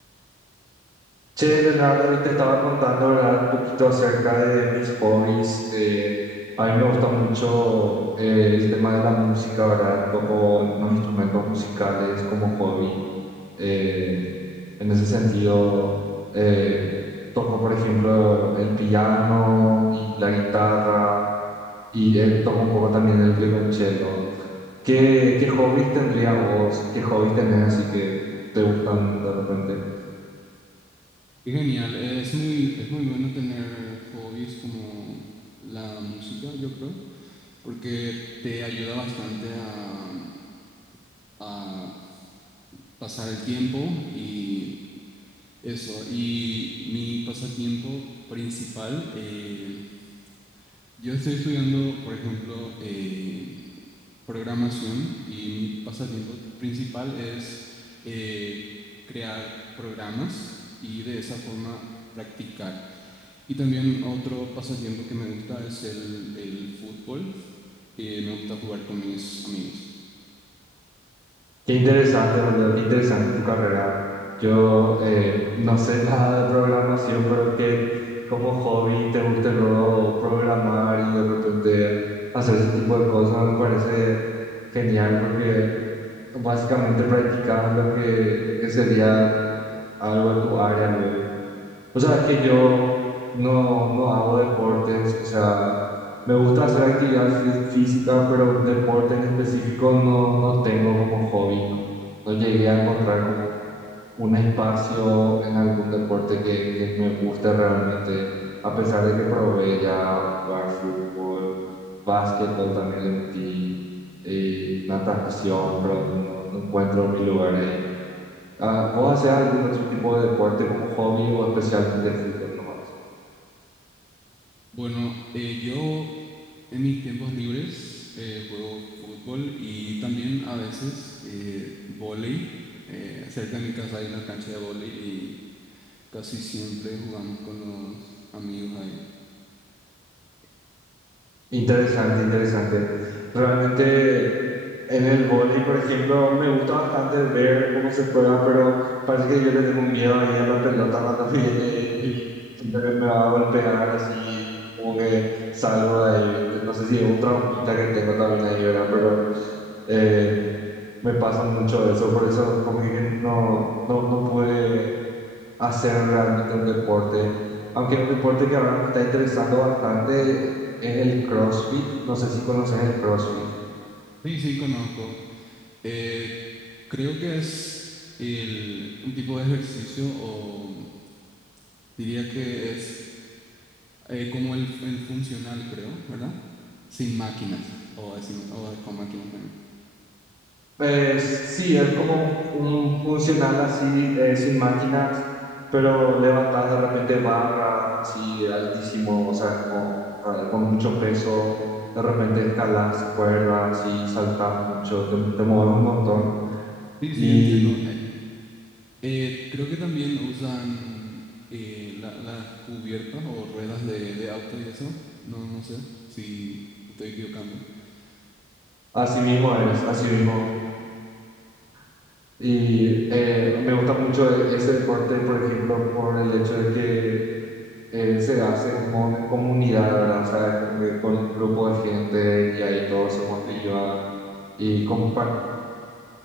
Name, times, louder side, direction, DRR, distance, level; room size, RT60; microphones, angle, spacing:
voice 1, 1.4-6.1 6.6-13.0 13.6-14.3 14.8-15.9 16.3-16.8 17.3-21.3 21.9-24.5 24.8-28.1 28.5-29.8 71.7-73.9 74.4-77.8 78.3-81.9 82.3-84.2 84.7-85.7 86.3-89.3 90.0-91.2 91.9-92.9 93.3-95.7 96.3-101.8 102.2-103.6 104.2-108.3 108.6-111.5 112.1-113.7 114.2-117.8 118.6-122.8 141.5-142.8 143.3-144.3 144.9-148.7 149.1-152.2 152.6-155.2 155.5-159.5 159.9-160.4 161.0-164.9 165.6-167.3 167.7-170.4 170.8-173.4 190.8-195.1 195.7-199.9 200.2-201.6 201.9-206.3 207.2-207.7 218.9-220.4 222.4-227.2 227.9-234.0 234.6-235.3, equal, 20° right, -4 dB, 2.7 m, -21 dB
voice 2, 31.4-35.3 35.6-38.2 38.4-40.3 41.4-42.2 43.0-44.8 45.2-45.3 45.6-48.0 48.3-49.8 50.6-50.7 51.0-53.6 54.3-58.6 59.1-59.5 59.8-60.5 60.8-61.9 62.1-67.5 68.0-69.9 124.7-126.1 126.7-132.4 132.9-135.3 135.7-139.0 151.9-152.2 174.2-176.3 176.9-177.8 178.2-180.9 182.0-182.9 184.1-186.4 186.9-189.5 207.0-208.0 209.0-211.2 211.5-215.0 215.2-215.8 216.1-216.6 217.0-218.1 233.4-233.7, equal, 5° right, -3 dB, 1.1 m, -30 dB
20.0 x 8.6 x 8.1 m, 2.3 s
head